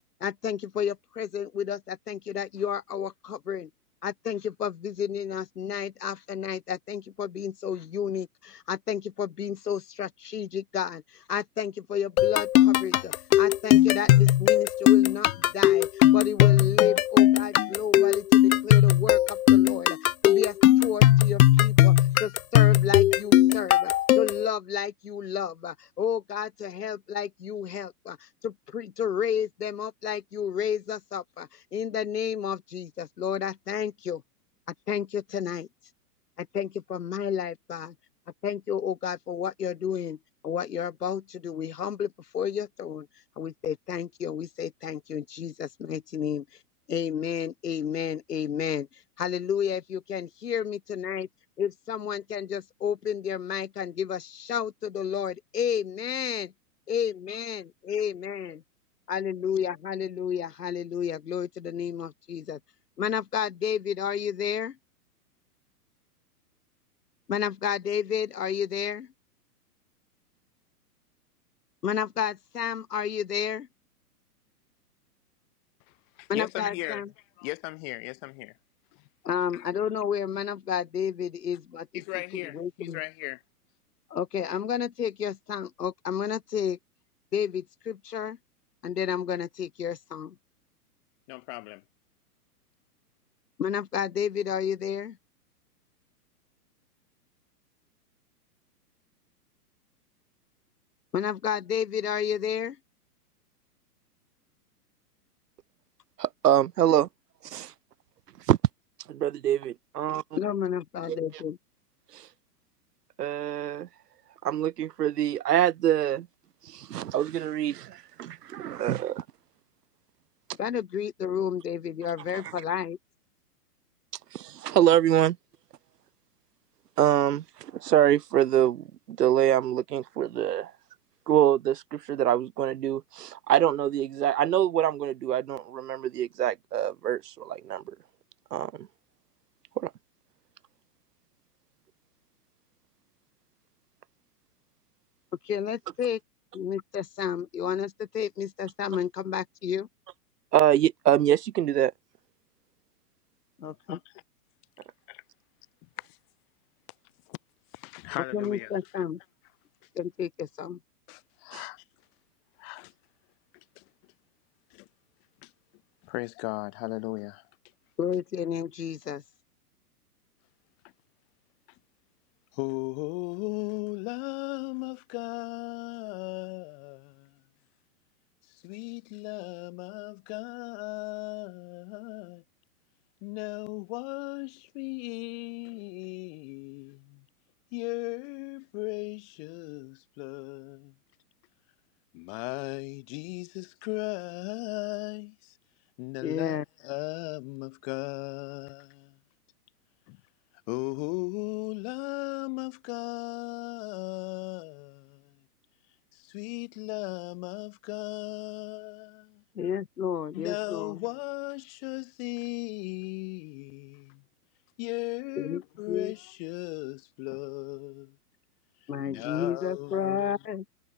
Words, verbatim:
I thank you for your presence with us. I thank you that you are our covering. I thank you for visiting us night after night. I thank you for being so unique. I thank you for being so strategic, God. I thank you for your blood coverage. I thank you that this ministry will not die, but it will live, oh God, globally to declare the work of the Lord, to be a steward to your people, to serve like you serve, to love like you love, oh God, to help like you help, to pre to raise them up like you raise us up. In the name of Jesus, Lord, I thank you. I thank you tonight. I thank you for my life, God. I thank you, oh God, for what you're doing and what you're about to do. We humble before your throne and we say thank you. And we say thank you in Jesus' mighty name. Amen, amen, amen. Hallelujah. If you can hear me tonight, if someone can just open their mic and give a shout to the Lord. Amen, amen, amen. Hallelujah, hallelujah, hallelujah. Glory to the name of Jesus. Man of God, David, are you there? Man of God, David, are you there? Man of God, Sam, are you there? Man yes, of God, I'm here. Sam? Yes, I'm here. Yes, I'm here. Um, I don't know where man of God David is, but he's right here. He's right here. Okay, I'm gonna take your song. Okay, I'm gonna take David's scripture, and then I'm gonna take your song. No problem. Man of God David, are you there? Man of God David, are you there? Um, hello, Brother David. Um, hello, man of God David. Uh, I'm looking for the. I had the. I was gonna read. Uh, Gotta greet the room, David. You are very polite. Hello, everyone. Um, sorry for the delay. I'm looking for the. Well, the scripture that I was going to do. I don't know the exact. I know what I'm going to do. I don't remember the exact uh, verse or like number. Um, hold on. Okay, let's take Mister Sam. You want us to take Mister Sam and come back to you? Uh, y- um, yes, you can do that. Okay. Hallelujah. Okay, Mister Sam, you can take your song. Praise God. Hallelujah. Glory to your name, Jesus. Oh, Lamb of God, sweet Lamb of God, now wash me in your precious blood. My Jesus Christ, the yeah. Lamb of God. Oh, Lamb of God, sweet Lamb of God. Yes, Lord. Yes, now Lord. Wash us in your yes, precious blood. My now, Jesus Christ,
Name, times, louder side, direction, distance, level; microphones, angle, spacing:
voice 1, 0.2-3.7 4.0-34.2 34.7-35.7 36.4-37.9 38.4-40.2 40.4-43.1 43.4-46.5 46.9-48.9 49.2-51.3 51.6-56.5 56.9-58.6 59.1-62.6 63.0-64.8 67.3-69.1 71.8-73.7 76.3-77.1 79.2-82.0 82.4-83.0 84.1-86.8 87.3-88.4 88.8-90.3 93.6-95.2 101.1-102.8 110.4-111.6 120.6-123.0 145.4-146.2 146.5-149.9 153.6-154.0 158.3-159.2 160.0-160.8 168.0-169.2 196.2-196.6 209.6-211.0 215.4-215.6 215.9-216.1 218.9-220.6, left 8 dB, 80° left, 3.8 m, -31 dB
sound 1, 12.2-24.5, left 14 dB, 60° left, 0.7 m, -19 dB
voice 2, 76.2-77.0 77.4-78.5 78.9-79.6 81.9-83.4 91.3-91.8 153.9-154.0 155.1-155.2 155.8-156.2 157.3-157.4 157.7-158.9 161.1-161.8 162.6-162.9 163.8-163.9 164.7-164.9 165.4-165.5 166.0-167.4 172.5-177.3 178.6-182.4 183.2-187.2 187.7-190.9 192.1-195.5 196.0-199.2 200.1-200.2 200.7-205.3 206.1-209.4 210.3-214.2 214.8-218.2 219.1-220.4, left 35 dB, 40° left, 4.6 m, -37 dB
voice 3, 106.2-107.1 107.5-107.7 108.5-108.6 109.1-110.2 111.1-111.2 112.1-112.2 113.2-113.9 114.4-116.3 116.7-119.2 124.3-125.4 127.0-130.7 131.3-137.9 138.5-138.9 139.8-139.9 150.5-151.9, right 11 dB, 80° right, 1.0 m, -25 dB
hypercardioid pair, 135°, 47 cm